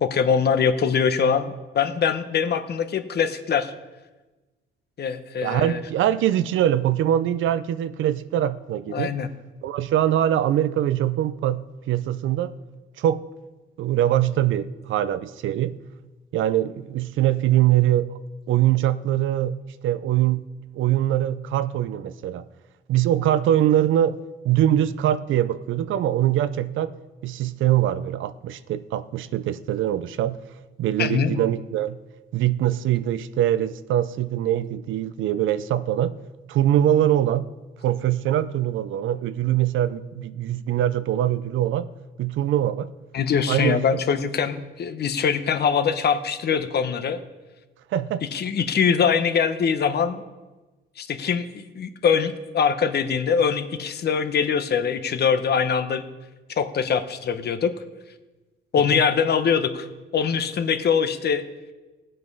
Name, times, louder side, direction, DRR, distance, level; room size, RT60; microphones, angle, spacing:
voice 1, 0.0-3.7 5.0-5.8 8.9-9.3 31.0-31.3 43.1-47.2 48.2-50.2 51.0-56.0 56.6-57.7 58.7-59.9 60.1-61.4, left 6 dB, 55° left, 9 dB, 1.0 m, -23 dB
voice 2, 5.4-9.1 9.6-12.5 13.0-13.2 13.8-15.7 16.3-18.2 18.5-19.6 19.8-20.5 20.7-22.4 22.9-24.2 24.4-26.9 27.2-30.4 30.8-32.0 32.3-36.1 36.5-37.5 37.8-41.9 42.2-42.9 43.5-43.8 47.9-48.2 58.9-59.0, right 12 dB, 80° right, 15 dB, 0.6 m, -23 dB
17.0 x 7.7 x 5.5 m, 1.2 s
cardioid pair, 90°, 20 cm